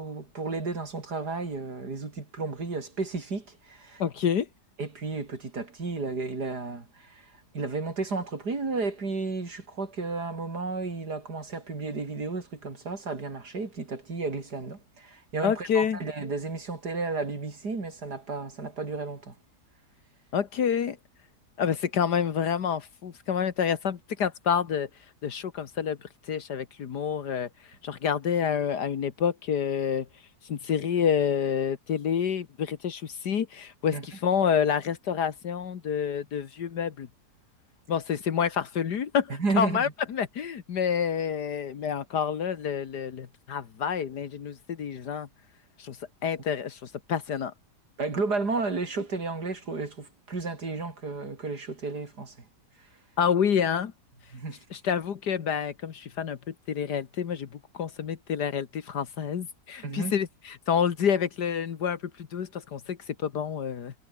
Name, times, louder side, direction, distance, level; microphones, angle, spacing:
voice 1, 0.0-4.0 4.8-7.2 7.5-19.3 33.9-34.1 39.3-39.8 48.0-52.3 54.3-54.6 59.8-60.1, right 3 dB, 75° right, 4.4 m, -32 dB
voice 2, 4.0-4.5 15.4-16.0 20.3-21.0 21.6-24.9 25.2-27.5 27.8-30.1 30.5-37.1 37.9-45.3 45.8-46.0 46.2-47.5 53.2-53.9 54.7-57.5 57.7-63.9, left 7 dB, 80° left, 2.0 m, -28 dB
omnidirectional pair, 1.7 m